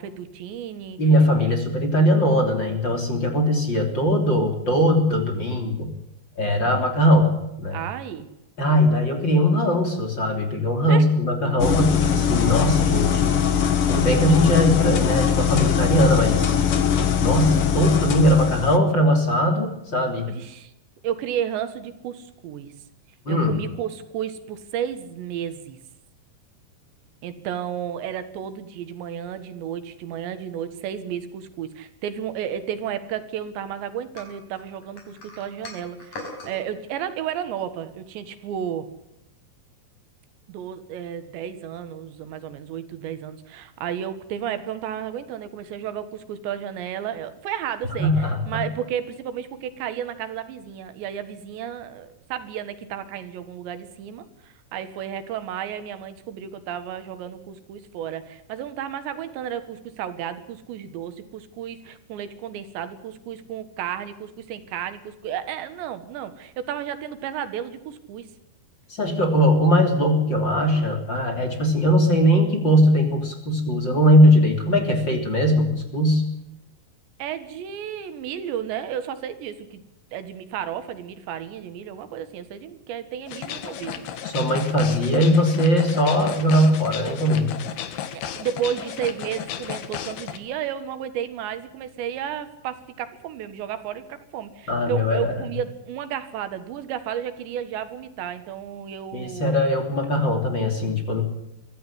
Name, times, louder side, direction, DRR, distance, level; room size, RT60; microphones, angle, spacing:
voice 1, 0.0-1.0 1.4-1.6 7.7-8.3 10.9-11.0 20.3-20.7 21.0-22.7 23.3-25.8 27.2-38.9 40.5-68.3 77.2-79.8 80.1-84.0 88.1-99.6, right 9 dB, 80° right, 11 dB, 3.8 m, -32 dB
voice 2, 1.0-5.9 6.4-7.3 7.6-7.8 8.6-13.3 13.9-16.5 17.2-20.3 23.2-23.6 48.0-48.6 68.9-76.2 84.2-87.6 94.7-95.4 99.1-101.2, equal, 30° left, 4 dB, 3.4 m, -20 dB
sound 1, 11.6-18.8, left 8 dB, 85° left, 1.2 m, -21 dB
sound 2, 34.2-36.6, left 2 dB, 50° left, 6.4 m, -40 dB
sound 3, 83.3-90.4, left 9 dB, 70° left, 3.4 m, -34 dB
24.5 x 14.5 x 10.0 m, 0.84 s
omnidirectional pair, 5.0 m